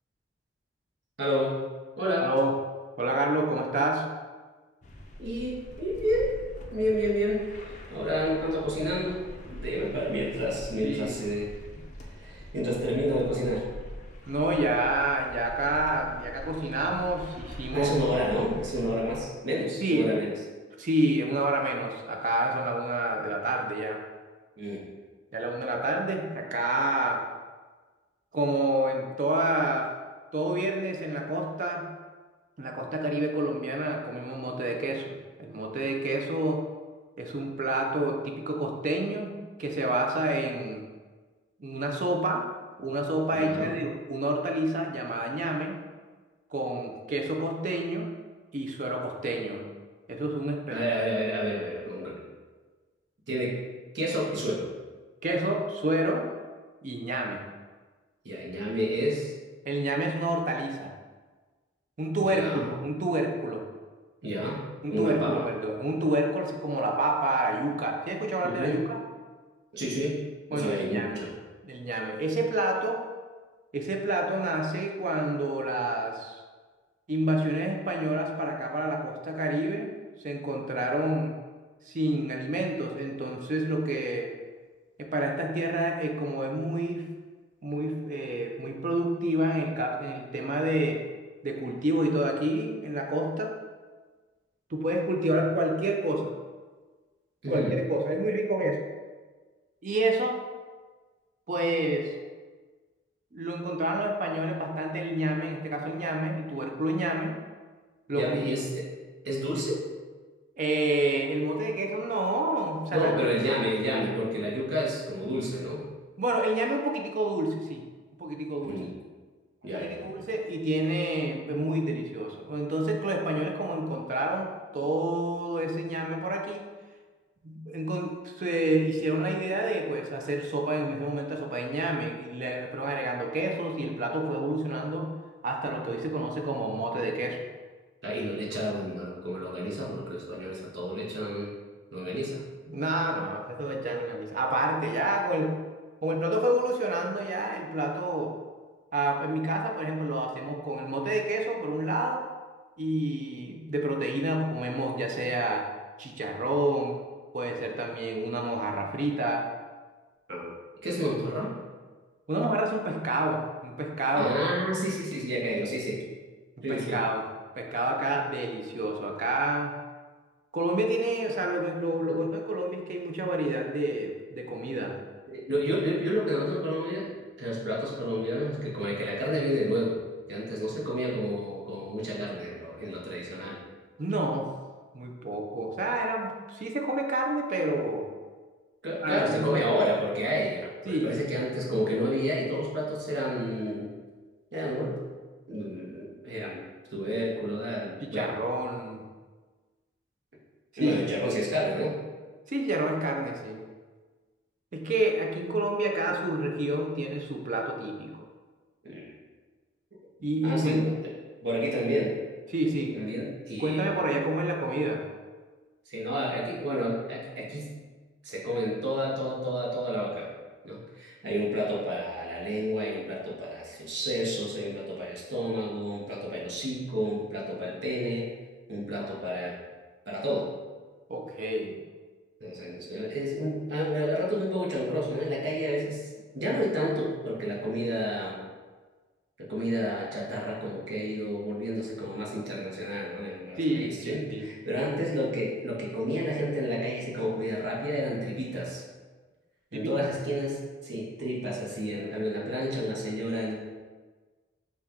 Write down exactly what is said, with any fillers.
Aló, hola. Hola, hola Carlos, ¿cómo estás? Y, y bien, bien, bien, bien. Ahora ando cocinando un tema para mientras, mientras, Sí. eh, mientras termino de cocinar. No, ya, ya acá, ya acá cocinamos, Ah, es una hicimos, hora, ¿no? Es una hora más. Menos, una hora sí, menos. sí, una hora menos. Acá son las una de la tarde ya, Mm. ya la una de la tarde. Acá, como en toda, todo viernes en la costa, en la costa Caribe colombiana, comemos mote de queso. El mote de queso es un plato típico costeño que se basa en una sopa, una sopa hecha Ya. de una hortaliza llamada ñame con queso costeño y suero costeño. Eso es un A ver, a ver, a ver, a ver, a ver. un re- Tiene queso y suero. queso, suero y ñame. Ya, ñame es. El ñame es una hortaliza, un Ya, tubérculo, un tubérculo, ya. un Una tubérculo, papa. perdón, un tubérculo así como la papa, la yuca. ¿Sí has escuchado hablar de la Ujú. yuca? Sí, sí. Bueno, Eso es el ñame, mucho. el ñame. Ese plato, ese plato nace cuando las invasiones españolas para acá, para la costa Caribe, se encontraron sin alimentos. Entonces, lo que eh, para estas tierras, eh, como es muy, muy, eh, muy productiva en el, ca- en el tema de, de cultivo y todo aquí en la costa, tú puedes cultivar cualquier cosa, cualquier Ujú. cosa. Es muy rico en eso. Y eso, pues, lo encontraban los españoles bastante el ñame, en este caso el ñame, el tubérculo ñame. Lo, Ya, y es, es dulce. Eh, el mote de queso no, No, pero el saladito. llame, el llame, porque la yuca es como dulce, ¿no? Bueno, el ñame es un poquitico dulce, sí, un poquitico dulce. Mm. Un Ya, ya. poquitico dulce y tiene, es muy delicioso. Entonces los españoles como encontraron todo ese ñame por aquí, encon- se hicieron la idea de pues hacer sopa en ese momento, sopa de ñame, y le fueron agregando quesos y el plato fue evolucionando hasta lo que hoy se conoce como mote de queso. Ahí no le echaban al- como longaniza, porque los españoles a todo le echan longaniza. No, no, eso le echan una misa. Aparte, ya con el, como el plato fue evolucionando, ya el plato, ah, en mi casa, por ejemplo, lo hacemos con el mote de queso por un lado y de proteína comemos ya sea chicharrón, puede ser también una mojarra frita. Ah. ¿Qué es una mojarra? Una mojarra es un pescado, un pescado, Ah, sí, sí, sí, sí, ya caigo, sí, sí. un Sí, sí. pescado, pescado acá delicioso. Acá Colombia tiene, o sea, lo, lo, lo bueno de Colombia es que hay mucha variedad de, de comida. Eh, Yo, yo, yo, yo lo que noto en Colombia, en los platos colombianos, es que como que la carne viene luego, que antes no se comía como, como mucha carne en lo, en lo tradicional. No, muy poco. O sea, era, sí se come carne, pero Cla- Claro, se come ah, ahora porque hay ya, pero me sí, parece que antes como que no había y todos los platos eran, eran, ¿no? Mm, eran tubérculo, eran, bueno, chicharrón. bueno, el Sí, chicharrón sí es carne, ¿no? sí, chicharrón es carne, sí. Es que aquí en Colombia cada subregión tiene su plato típico. Mm. Y, Ah, y sí, cuen- no, por aquí también, sí, sí. también, Cuéntame por y allá cómo es la comida. sí, no, aquí, bueno, aquí, aquí se comen toda, toda, toda, toda la vaca, ¿no? Hay un plato para la lengua, hay un plato para los sesos, hay un plato para el estómago, un plato para el hocico, un plato para el pene, un plato para, para todo. Ok. O sea, es, es un- a, a ratos un poco chancroso, ¿no? En la calle a veces, ya no hay tanto, porque la comida, la comida chatarra como que ha ido volviéndose como más internacional, ¿no? En más Sí, sí, mainstream. sí. Pero antes lo que, lo que comía la gente en la calle, así como comida rápida, eran tripitas. En todas las Tripita. esquinas, sí, tripas así. en- había una plancha, una señora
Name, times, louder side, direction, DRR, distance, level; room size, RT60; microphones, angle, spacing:
voice 1, 1.2-1.6 2.0-2.3 5.2-6.4 6.7-11.5 12.2-13.7 17.7-20.3 24.6-24.8 43.3-43.7 50.7-52.2 53.3-53.7 53.9-54.7 58.2-59.3 62.2-62.7 64.2-64.6 64.9-65.5 68.4-68.8 69.7-70.2 70.5-71.3 97.4-97.8 108.1-108.9 109.2-109.8 112.9-115.9 118.6-118.9 119.6-120.1 138.0-141.5 141.9-142.4 160.3-160.5 160.8-161.5 164.1-166.0 166.6-167.0 172.0-172.2 175.3-177.1 177.4-180.0 180.3-183.6 188.8-193.9 194.5-195.0 195.5-198.3 200.8-201.9 208.8-209.1 210.4-210.9 211.4-212.2 212.9-214.1 215.9-217.7 218.2-220.3 220.6-228.3 228.7-229.6 230.1-230.5 232.4-236.0 236.3-238.4 239.4-248.8 249.7-253.5, equal, 80° right, -3 dB, 0.9 m, -30 dB
voice 2, 2.2-2.5 3.0-4.1 10.8-11.2 14.3-17.9 19.8-20.2 20.8-24.0 25.3-27.3 28.3-30.0 30.3-31.9 32.6-36.6 37.2-40.8 41.6-42.5 42.8-45.8 46.5-48.1 48.5-49.6 50.1-50.8 55.2-56.3 56.8-57.4 59.6-60.9 62.0-63.6 64.8-69.0 70.5-71.2 71.6-73.0 73.7-76.4 77.1-79.9 80.2-81.3 81.9-84.3 85.0-87.1 87.6-91.1 91.4-93.6 94.7-96.3 97.5-98.8 99.8-100.4 101.5-102.2 103.3-107.4 108.1-108.6 110.6-113.1 113.5-113.6 116.2-117.8 118.2-118.8 119.7-126.6 127.4-135.2 135.4-137.4 142.7-145.6 146.0-148.4 148.9-152.3 152.8-155.7 156.0-156.9 157.3-159.5 162.3-164.4 166.7-167.3 167.5-169.8 170.5-175.0 184.0-184.5 184.9-188.0 189.0-189.5 190.9-191.3 198.0-199.0 200.8-201.0 202.5-203.6 204.7-208.1 210.2-210.9 212.5-213.1 213.6-215.0 231.1-231.8 243.6-244.5 249.7-250.1, right 1 dB, 45° right, 3 dB, 0.4 m, -29 dB
sound 1, 4.8-19.2, equal, 40° left, 0.4 m, -43 dB
4.2 x 2.3 x 3.5 m, 1.3 s
head